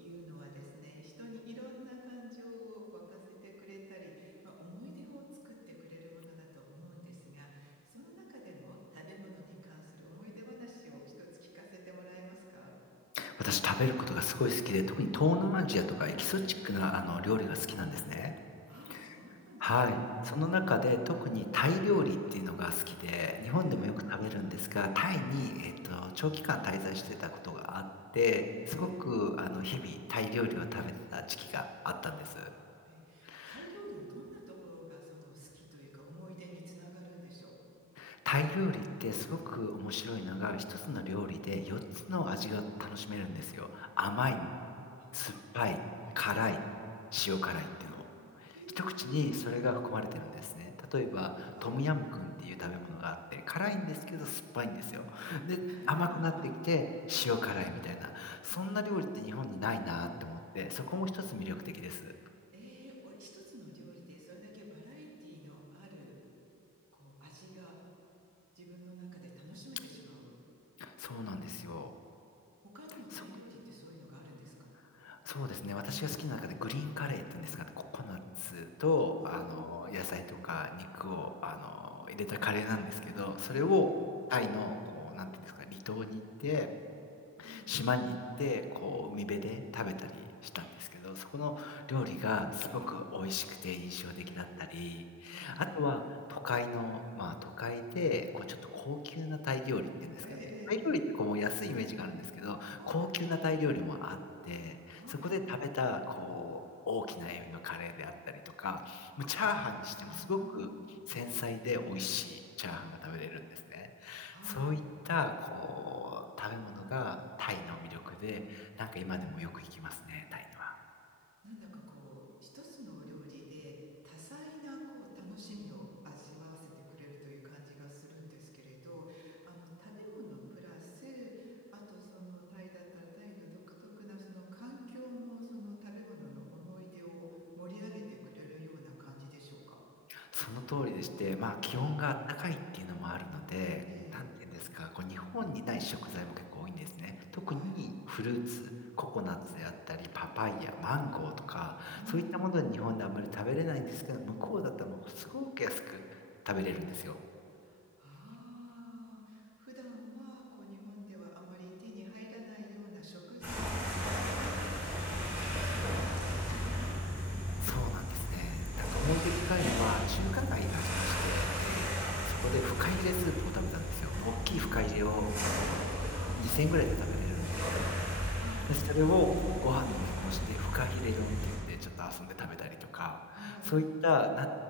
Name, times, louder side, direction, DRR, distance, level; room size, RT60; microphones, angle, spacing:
voice 1, 0.0-11.3 11.5-12.7 16.1-16.4 18.7-20.2 23.6-23.9 28.7-29.0 32.9-37.5 41.9-42.1 45.0-45.3 46.1-46.2 48.5-49.4 51.5-51.8 55.7-56.4 57.1-57.4 62.5-66.1 66.9-67.7 68.5-70.3 72.6-74.8 79.2-79.5 83.5-83.9 87.4-87.8 91.6-92.6 94.2-94.4 95.3-95.6 100.2-101.0 102.8-103.0 104.9-105.4 110.0-110.8 114.3-114.6 121.4-123.7 124.0-139.8 141.8-142.0 143.9-144.3 147.5-147.7 151.9-152.5 157.6-167.7 168.1-169.5 171.6-171.9 174.4-174.7 175.4-176.1 177.1-177.7 178.1-178.8 183.3-183.8, equal, 85° right, -2 dB, 1.9 m, -49 dB
voice 2, 13.1-18.3 18.9-19.2 19.6-27.8 28.1-32.5 33.2-33.6 38.0-44.5 45.1-45.8 46.2-46.6 47.1-48.1 48.3-55.6 55.9-56.3 56.6-62.1 70.8-71.9 73.1-73.2 75.0-83.9 84.3-86.7 87.4-100.4 100.7-104.2 104.4-106.6 106.9-110.7 111.1-114.8 115.0-120.8 140.1-143.8 144.1-148.7 149.0-156.2 156.5-157.2 166.5-166.6 167.6-171.9 172.2-175.8 176.3-177.8 178.7-184.5, left 4 dB, 75° left, 9 dB, 0.6 m, -35 dB
sound 1, 163.4-181.6, equal, 10° right, 1.5 m, -35 dB
8.1 x 7.1 x 6.4 m, 2.8 s
head